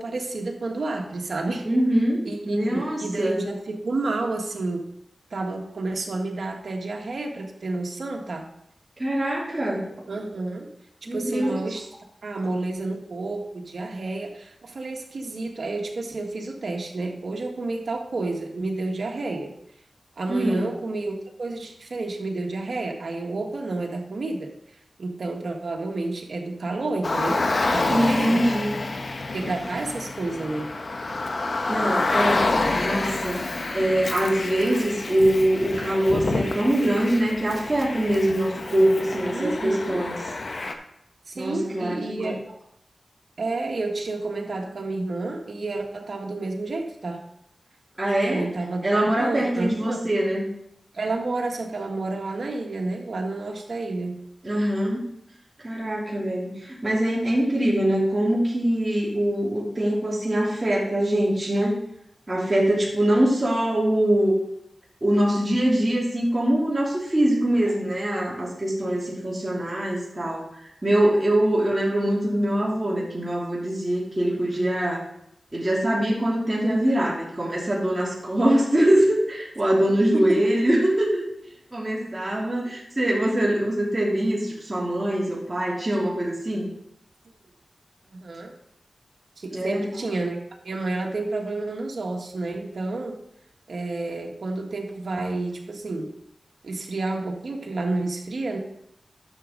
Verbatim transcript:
parecida com a do Acre, sabe? Uhum. E, e daí eu já fico mal, assim, tava, começou a me dar até diarreia, pra tu ter noção, tá? Caraca! Uhum. Tipo Meu assim, mal-estar, moleza no corpo, diarreia. Eu falei, esquisito. Aí eu, tipo assim, eu fiz o teste, né? Hoje eu comi tal coisa, me deu diarreia. Amanhã eu Hum. comi outra coisa diferente, me deu diarreia. Aí eu, opa, não é da comida. Então, provavelmente é do calor, entendeu? Entendi. Porque dá essas coisas, né? Não, é, nossa, é, às vezes o, o calor assim, é tão grande, né, que afeta mesmo o nosso corpo, assim, nessas questões. Nossa, Sim, cara, que e, e coisa. é, é, eu tinha comentado com a minha irmã e ela tava do mesmo jeito, tá? Ah, Também é? tava Ela mora gritando, perto de gritando. você, né? Ela mora, só que ela mora lá na ilha, né? Lá no norte da ilha. Aham. Caraca, velho. Mas é, é incrível, né? Como que o, o tempo, assim, afeta a gente, né? Afeta, tipo, não só o, o nosso dia a dia, assim, como o nosso físico mesmo, né? A- As questões, assim, funcionais e tal. Meu, eu, eu lembro muito do meu avô, né? Que meu avô dizia que ele podia... Ele já sabia quando o tempo ia virar, né? Que começa a dor nas costas, ou a dor no joelho. Começava. Você, você, você teve isso? Tipo, sua mãe, seu pai, tinha alguma coisa assim? Aham. Tipo, sempre É. tinha, né? A minha mãe, ela tem problema nos ossos, né? Então, é, quando o tempo vai, tipo assim, esfriar um pouquinho, que lá não esfria,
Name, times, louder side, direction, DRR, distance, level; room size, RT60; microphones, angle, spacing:
voice 1, 0.0-1.7 2.2-4.9 5.3-8.5 10.1-10.7 11.1-11.9 12.2-19.5 20.2-24.5 25.0-27.4 27.7-28.4 29.3-30.7 39.3-40.0 41.3-42.4 43.4-47.2 48.2-48.9 49.2-50.1 50.9-54.2 74.3-74.7 79.8-80.4 88.1-88.5 89.4-90.4 90.6-93.2 93.7-96.1 96.6-98.6, right 2 dB, 70° right, 1 dB, 1.4 m, -30 dB
voice 2, 1.6-3.4 9.0-9.8 11.0-11.6 20.3-20.7 27.9-28.7 31.7-33.5 33.7-40.2 41.3-42.3 48.0-48.4 48.8-50.5 54.4-55.1 55.6-61.8 62.3-64.4 65.0-70.4 70.8-75.0 75.5-81.2 81.7-86.7 89.5-89.9, right 1 dB, 25° right, -6 dB, 2.8 m, -23 dB
Car, 27.0-40.7, left 2 dB, 55° left, 0.9 m, -28 dB
11.0 x 6.3 x 3.8 m, 0.77 s
wide cardioid pair, 80°, 0 cm